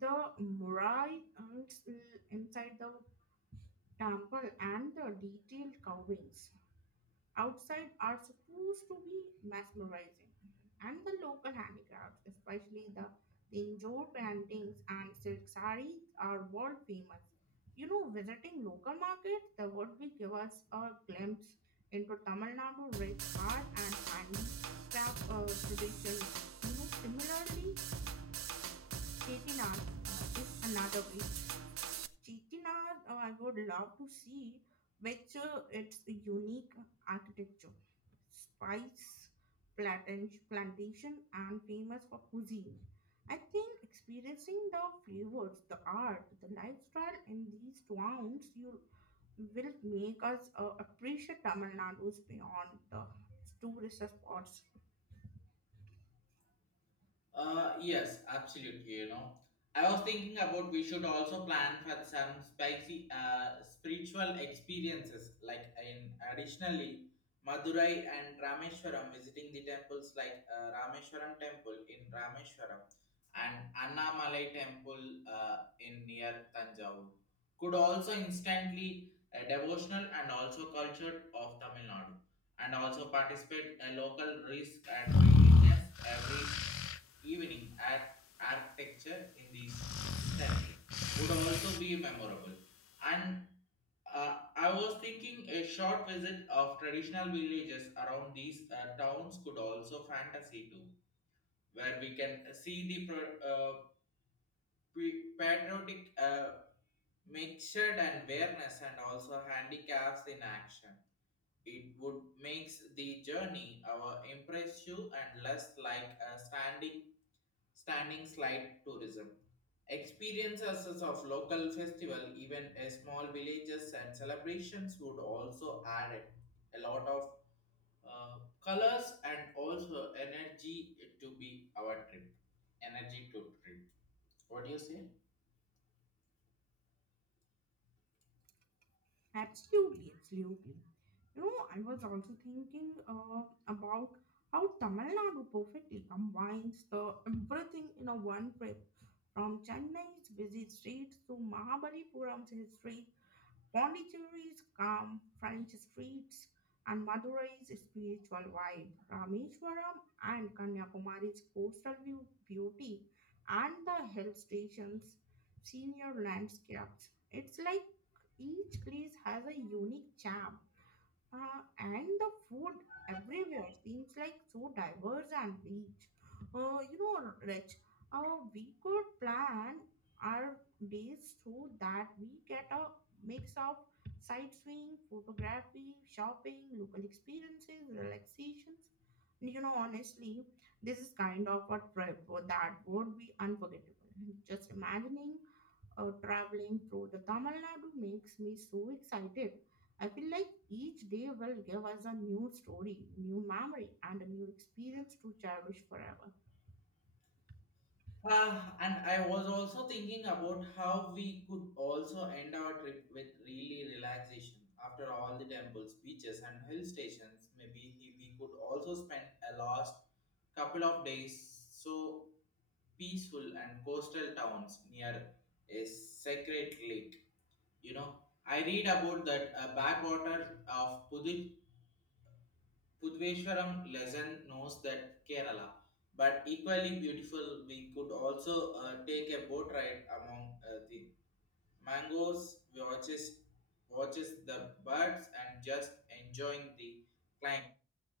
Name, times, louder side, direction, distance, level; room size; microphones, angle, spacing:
voice 1, 0.0-3.0 4.0-6.5 7.3-8.2 8.5-10.1 10.4-10.5 10.8-13.1 13.5-17.2 17.8-21.5 21.9-24.5 24.9-26.3 26.6-27.8 29.2-29.8 30.1-31.6 32.2-34.6 35.0-37.7 38.3-39.3 39.8-42.8 43.3-43.8 44.1-48.8 49.4-50.7 51.0-53.2 53.6-54.6 139.3-140.8 141.3-144.1 144.5-148.8 149.4-153.0 153.3-156.5 156.8-163.0 163.5-165.0 165.6-166.9 167.3-167.8 168.4-170.6 170.8-170.9 171.3-175.9 176.2-177.6 178.1-179.8 180.2-181.2 181.5-182.9 183.2-183.7 184.2-188.8 189.4-190.5 190.8-193.8 194.1-195.7 196.0-199.5 200.0-206.3, right 3 dB, 45° right, 1.2 m, -42 dB
sound 1, 22.9-32.1, right 7 dB, 85° right, 0.8 m, -43 dB
voice 2, 57.3-59.4 59.7-67.1 67.4-72.8 73.3-77.1 77.6-82.1 82.6-86.6 87.2-89.8 90.4-90.7 91.2-92.6 93.0-93.5 94.1-100.9 101.7-103.9 104.9-106.7 107.3-110.9 111.7-117.1 117.9-119.3 119.9-126.4 126.7-127.4 128.0-132.2 132.8-133.8 134.5-135.1 172.9-173.2 208.2-220.0 220.6-222.3 223.0-225.3 225.7-227.1 227.8-228.2 228.4-231.5 233.0-235.8 236.1-241.0 241.8-243.3 243.9-247.0 247.4-247.6, left 3 dB, 35° left, 2.8 m, -40 dB
sound 2, 85.1-86.9 89.7-91.8, left 3 dB, 80° left, 0.7 m, -28 dB
15.5 x 8.6 x 3.1 m
head